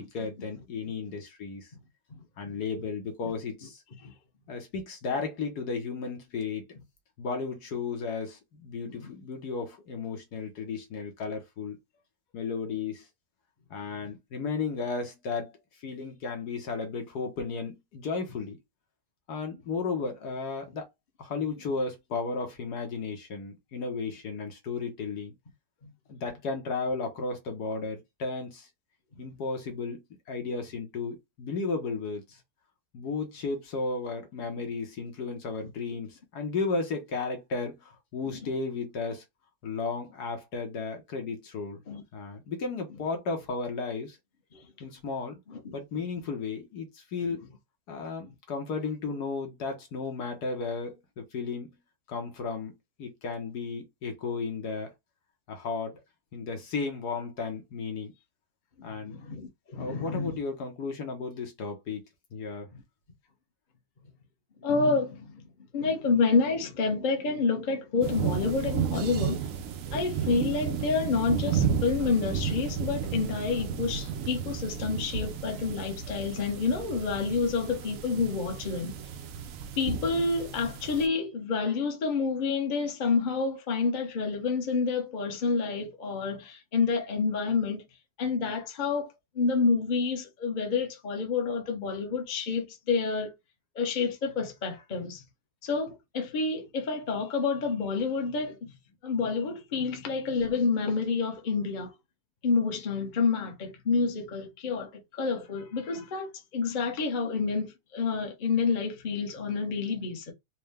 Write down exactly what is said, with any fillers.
bigger than any industries and label because it's uh, speaks directly to the human spirit. Bollywood shows as beautiful beauty of emotional, traditional, colorful melodies, and reminding us that feeling can be celebrated openly and joyfully. And moreover, uh, the Hollywood shows power of imagination, innovation, and storytelling that can travel across the border, turns impossible ideas into believable words. Both shapes our memories, influence our dreams, and give us a character who stay with us long after the credits roll, uh, becoming a part of our lives in small but meaningful way. It's feel uh, comforting to know that's no matter where the film come from, it can be echo in the uh, heart in the same warmth and meaning. And uh, what about your conclusion about this topic? Yeah. Uh, like when I step back and look at both Bollywood and Hollywood, I feel like they are not just film industries but entire eco- ecosystem shaped by the lifestyles and you know values of the people who watch them. People actually values the movie and they somehow find that relevance in their personal life or in their environment, and that's how the movies, whether it's Hollywood or the Bollywood, shapes their uh, shapes the perspectives. So if we if I talk about the Bollywood, then Bollywood feels like a living memory of India, emotional, dramatic, musical, chaotic, colorful, because that's exactly how Indian uh, Indian life feels on a daily basis.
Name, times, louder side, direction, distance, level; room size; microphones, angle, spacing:
voice 1, 0.0-1.7 2.4-3.8 4.5-6.8 7.2-11.8 12.3-13.0 13.7-15.5 15.8-18.6 19.3-20.9 21.2-25.3 26.1-28.7 29.2-32.4 32.9-39.2 39.6-41.8 42.1-44.2 44.8-45.4 45.7-47.5 47.9-51.7 52.1-54.9 55.5-55.9 56.3-58.1 58.8-59.2 59.8-62.0 62.3-62.7, left 4 dB, 75° left, 1.6 m, -34 dB
voice 2, 45.5-46.0 58.9-60.4 62.7-62.8 64.6-65.5 65.7-69.5 69.9-78.9 79.8-87.8 88.2-93.3 93.7-95.2 95.6-98.7 99.0-101.9 102.4-110.3, left 4 dB, 35° left, 0.8 m, -29 dB
sound 1, 68.0-81.1, right 7 dB, 65° right, 0.8 m, -33 dB
4.4 x 2.1 x 3.4 m
omnidirectional pair, 1.7 m